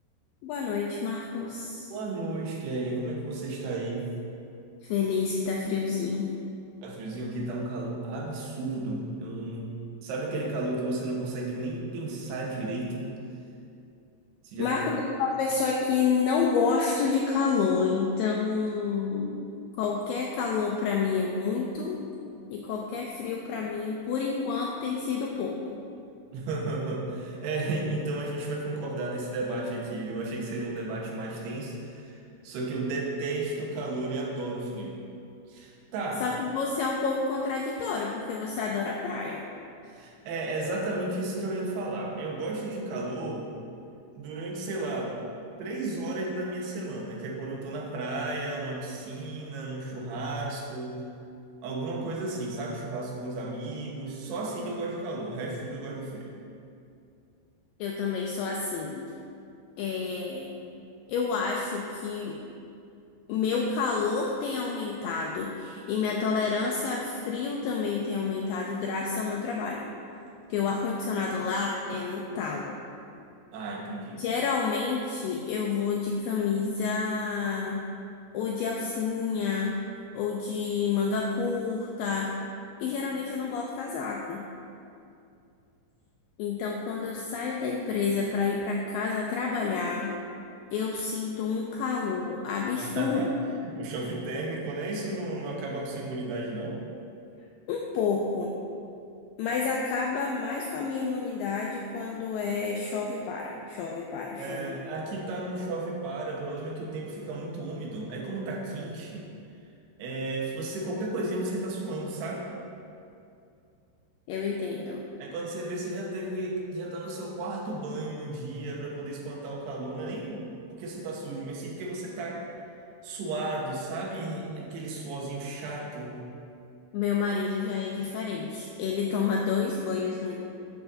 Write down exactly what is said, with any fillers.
Boa noite, Marcos. Boa noite, Kelly. Como é que você está aí? Feliz que tá friozinho. Tá friozinho aqui, tá um calor absurdo. Eu não... Sabe aquele calor que você não consegue nem pensar direito? Você já Marcos, eu sou uma pessoa que não gosto de calor, então qualquer calor pra mim é muito e qualquer frio pra mim, por enquanto, tem sido pouco. É, então a gente vai concordar nesse debate aqui. Eu achei que seria um debate mais tenso, só que eu detesto o calor e adoro o frio. Tá, Só que você é um pouco contraditório, porque você adora praia. é exatamente isso que eu ia falar. Eu gosto de calor durante, sei lá, três horas da minha semana, que é quando eu tô na praia, na piscina, no churrasco. Alguma coisa assim, sabe? Churrasco com os amigos. Só assim eu gosto de calor. O resto tudo eu gosto de frio. Eu também sou assim. É, eu acho que meu calor tem aumentado e minha tolerância a frio também tem aumentado graças ao meu trabalho. Porque o ar-condicionado lá é no talo. Ah, entendi. Geralmente eu vou de camisa ou de alcinha ou de manga curta e geralmente eu não boto casaco. Então, quando eu saio da empresa para ir para casa trabalhar, eu sinto um calor absurdo. O choque térmico, né? Isso não, não acaba com sua imunidade, não. Um pouco, mas acaba mais com a minha imunidade quando é chove e para, chove e para, chove e É, para. aqui tá no chove e para, provavelmente o tempo fica muito úmido. Aí como tá quente, é, se você qualquer coisinha você tá suando, sabe? Eu entendo. Aí quando você vê, você já teve, já tá no seu quarto banho no dia para poder espantar o calor. Não é nem porque você tá sujo, mas sim porque você tá suado, sabe? Aquele suorzinho chato. Meu marido já é diferente. Ele toma dois banhos no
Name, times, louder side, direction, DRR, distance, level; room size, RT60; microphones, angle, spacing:
voice 1, 0.4-1.9 4.8-6.3 14.6-19.4 19.8-22.0 22.5-25.6 36.2-39.5 57.8-59.1 59.8-60.6 61.1-62.4 63.3-69.9 70.5-72.8 74.2-77.9 78.3-82.3 82.8-84.5 86.4-90.2 90.7-93.3 97.7-98.5 99.4-104.8 114.3-115.0 126.9-130.3, left 5 dB, 85° left, 0 dB, 2.0 m, -29 dB
voice 2, 1.9-4.1 6.8-9.7 10.0-13.2 14.4-14.8 26.3-35.0 35.5-36.2 39.9-43.5 44.2-45.1 45.6-51.0 51.6-56.3 73.5-74.2 92.8-93.3 93.6-96.8 104.4-109.2 110.0-112.5 115.2-122.4 123.0-126.2, right 2 dB, 85° right, -2 dB, 3.2 m, -33 dB
12.0 x 7.9 x 2.6 m, 2.5 s
omnidirectional pair, 4.7 m